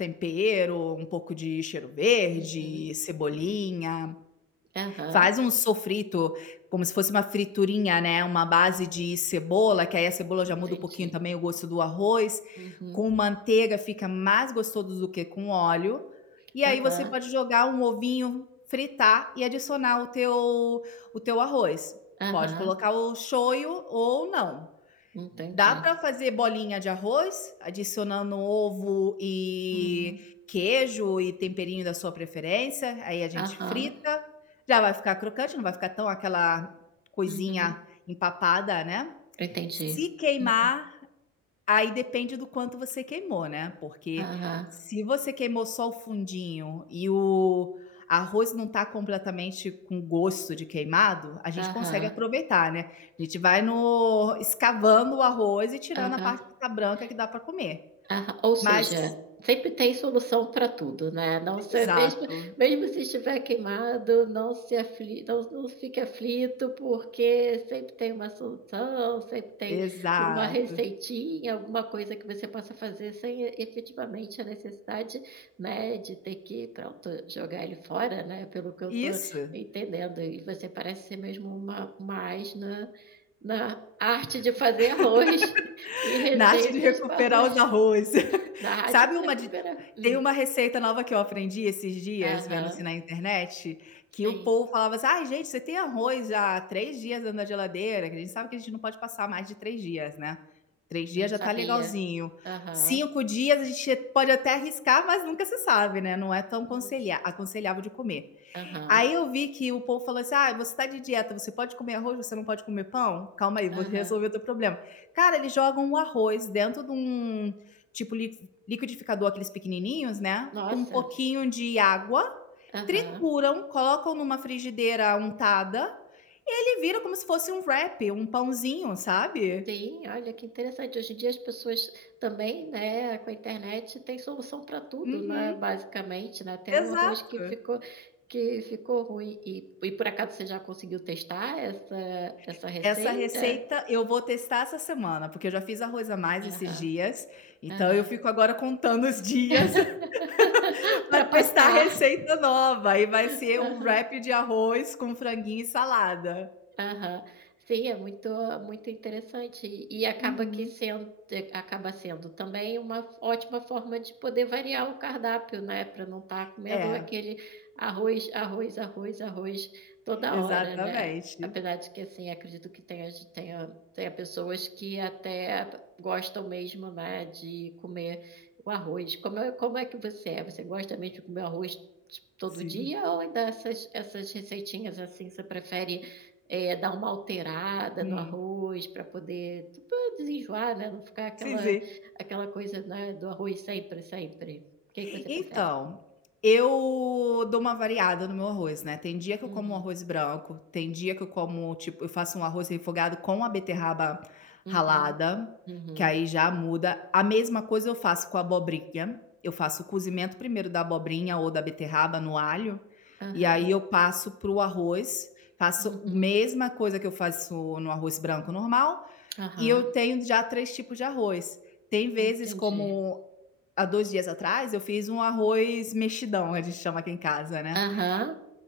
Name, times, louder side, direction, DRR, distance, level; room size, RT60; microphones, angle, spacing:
voice 1, 0.0-4.1 5.1-16.0 16.5-18.4 18.7-21.9 22.3-24.7 25.5-30.1 30.5-34.2 34.7-36.7 37.2-37.7 38.2-39.1 40.0-40.9 41.7-44.2 44.9-47.7 48.1-57.8 58.6-58.8 61.8-62.4 69.7-70.5 78.9-79.5 84.8-85.1 85.8-89.5 90.0-100.4 100.9-108.2 108.5-117.5 117.9-118.3 118.7-122.3 122.9-125.9 126.5-129.6 135.0-135.6 136.7-137.5 142.8-149.9 150.1-150.5 150.7-156.5 160.2-160.7 166.7-167.0 170.3-171.5 182.6-182.9 188.0-188.3 191.4-191.8 195.0-196.0 196.4-205.5 206.0-209.2 209.4-212.8 213.3-215.3 215.6-219.0 219.6-221.5 221.9-223.2 223.8-227.8, left 6 dB, 25° left, 14 dB, 0.5 m, -27 dB
voice 2, 2.3-2.8 4.7-5.3 10.7-11.1 12.6-13.0 16.6-17.1 22.2-22.7 25.1-25.8 29.7-30.2 33.3-33.9 37.3-37.7 39.4-40.0 40.4-40.5 44.2-44.7 51.6-52.1 55.9-56.3 58.0-59.1 59.4-85.5 86.0-87.5 88.6-90.2 92.2-92.8 94.2-94.5 101.1-101.9 102.4-103.0 106.7-106.9 108.5-109.0 113.7-114.1 120.5-121.0 122.7-123.2 129.7-137.2 137.6-143.6 146.4-146.9 147.7-148.1 149.5-150.1 150.4-152.0 153.2-154.0 156.8-171.1 171.5-172.6 172.9-175.7 176.0-181.8 182.1-189.6 189.9-192.0 192.3-194.6 194.9-195.6 199.5-199.8 204.7-205.1 205.7-206.1 213.2-213.6 215.8-216.3 219.4-219.8 222.2-222.9 227.7-228.4, right 5 dB, 30° right, 8 dB, 1.0 m, -32 dB
18.5 x 6.4 x 3.4 m, 0.96 s
cardioid pair, 90°, 30 cm